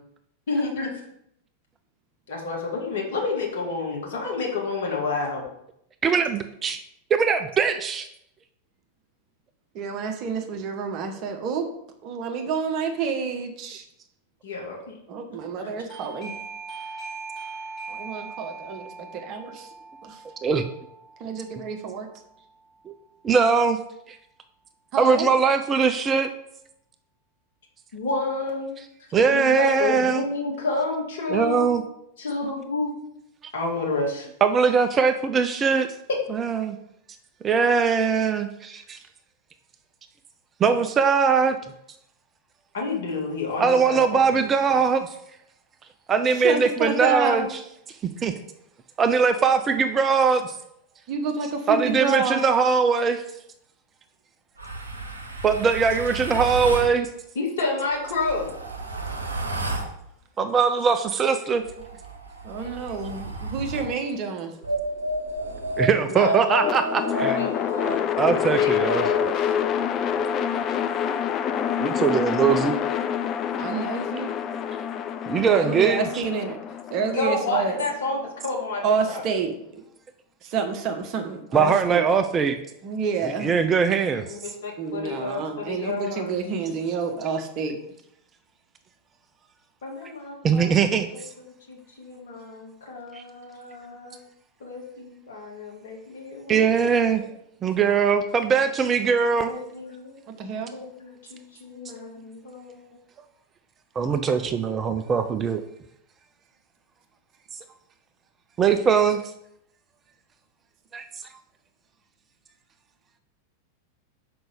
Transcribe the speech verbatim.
That's why I said, let me make, let me make a room, because I ain't make a room in a while. Give me that bitch. Give me that bitch. Yeah, when I seen this was your room, I said, oh, let me go on my page. Yeah. Oh, my mother is calling. I want to call it the unexpected hours. Can I just get ready for work? No. Hello? I risked my life for this shit. One. Yeah. Come true. No. Two. I don't know the rest. I really got track for this shit. Yeah. Yeah. No side. I need to do the I don't want no Bobby God. I need me a Nick Minaj. I need like five freaking broads. You look like a freaking I need them rich in the hallway. But the guy get rich in the hallway. He said my crew. My mother lost a sister. Oh no. Who's your main John? Yeah. I'll text you, man. You so damn nosy. I'm nosy. You got engaged? Yeah, I seen it earlier. So it's Allstate. Something, something, something. My heart like Allstate. Yeah. You're in good hands. No, ain't no bitch in good hands in your Allstate. Yeah, girl. Come back to me, girl. What the hell? I'm gonna text you now, homie, if I forget. Make fun.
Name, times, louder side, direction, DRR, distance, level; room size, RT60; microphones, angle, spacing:
voice 1, 0.5-0.9 2.3-5.4 14.4-15.0 15.6-15.7 27.9-28.8 29.3-31.7 32.2-32.9 33.5-34.3 36.1-36.2 42.7-44.2 57.4-58.5 62.6-62.7 66.1-66.8 67.4-68.1 68.5-69.5 77.0-79.2 84.2-86.4 89.8-90.8 91.1-91.2 91.7-94.2 94.6-96.9 99.5-100.1 100.7-102.9, left 3 dB, 60° left, -1 dB, 2.1 m, -30 dB
voice 2, 6.0-6.8 7.1-8.1 20.4-20.7 22.9-23.0 23.2-23.8 24.1-24.2 25.0-26.3 29.1-30.2 31.3-31.8 34.4-35.9 36.3-36.8 37.4-39.0 40.6-41.6 43.6-45.2 46.1-47.4 48.2-48.3 49.0-50.5 51.7-53.2 55.4-57.1 60.4-61.6 65.8-67.4 68.2-69.0 71.8-72.8 75.3-76.0 81.5-82.6 83.4-84.4 90.4-91.3 93.1-93.2 96.5-97.2 97.6-99.5 104.0-105.6 108.6-109.2 110.9-111.1, right 6 dB, 25° right, 8 dB, 0.5 m, -21 dB
voice 3, 9.7-11.7 12.0-13.8 15.1-16.3 17.9-19.7 20.0-20.2 21.2-22.1 24.9-25.3 46.3-47.5 51.1-52.4 62.4-64.5 73.6-74.4 75.5-76.6 76.9-77.8 78.8-79.8 80.4-82.1 82.8-83.5 84.8-87.8 100.4-100.7, right 5 dB, 40° right, 4 dB, 1.1 m, -28 dB
Doorbell, 15.9-22.4, right 4 dB, 10° left, 2.2 m, -40 dB
sound 1, 54.6-56.9 57.9-60.0 61.6-64.0 64.6-68.1, right 2 dB, 75° right, 0.9 m, -31 dB
sound 2, 66.6-78.7, left 8 dB, 30° left, 0.4 m, -27 dB
6.0 x 5.1 x 5.1 m, 0.76 s
figure-of-eight pair, 90°, 0 cm